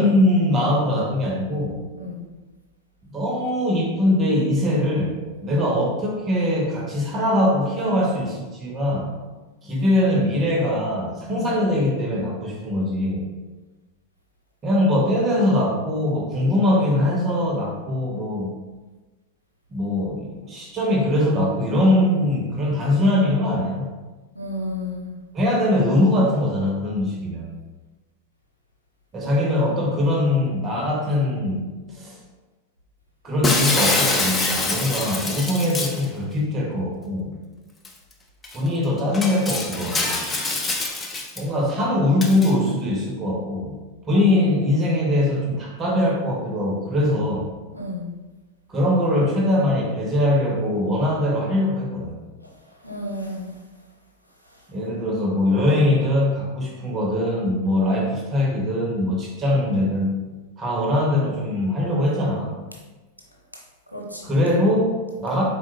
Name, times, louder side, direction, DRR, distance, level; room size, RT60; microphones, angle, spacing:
voice 1, 0.0-1.8 3.1-9.2 9.6-13.2 14.6-18.5 19.7-23.9 25.3-27.5 29.1-32.2 33.2-37.3 38.5-40.1 41.4-43.8 44.1-47.5 48.7-52.2 54.7-60.1 60.6-62.5 64.2-65.4, left 1 dB, 25° right, -2 dB, 0.7 m, -22 dB
voice 2, 24.3-25.2 47.7-48.1 52.8-53.6 63.9-64.3, left 1 dB, 90° right, -1 dB, 0.7 m, -32 dB
Shatter, 33.4-36.1 37.9-38.0 38.4-38.6 39.1-41.4 42.2-42.5, left 2 dB, 15° left, 0.5 m, -24 dB
4.0 x 3.7 x 2.5 m, 1.2 s
figure-of-eight pair, 90°, 0 cm